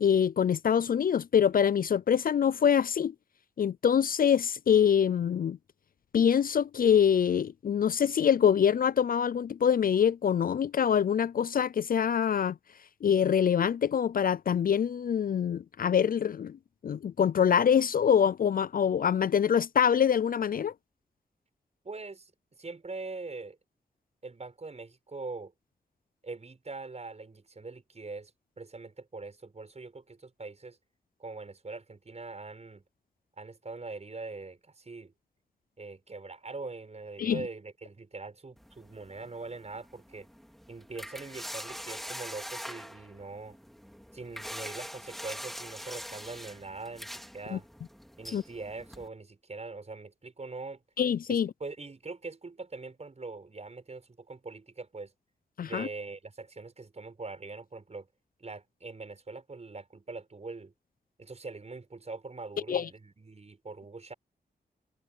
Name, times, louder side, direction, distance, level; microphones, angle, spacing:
voice 1, 0.0-3.1 3.6-5.6 6.1-12.6 13.0-20.7 37.2-37.4 47.5-47.6 48.3-48.4 51.0-51.5 55.6-55.9 62.7-62.9, left 8 dB, 60° left, 0.4 m, -25 dB
voice 2, 21.8-22.3 22.6-23.6 24.2-25.5 26.2-28.3 28.6-30.8 31.2-32.8 33.4-35.1 35.8-40.3 40.7-43.6 44.1-47.7 48.2-50.8 51.3-55.1 55.6-58.1 58.4-60.7 61.2-64.1, right 3 dB, 40° right, 6.4 m, -42 dB
sound 1, 38.6-49.1, equal, ahead, 2.7 m, -44 dB
wide cardioid pair, 80°, 17 cm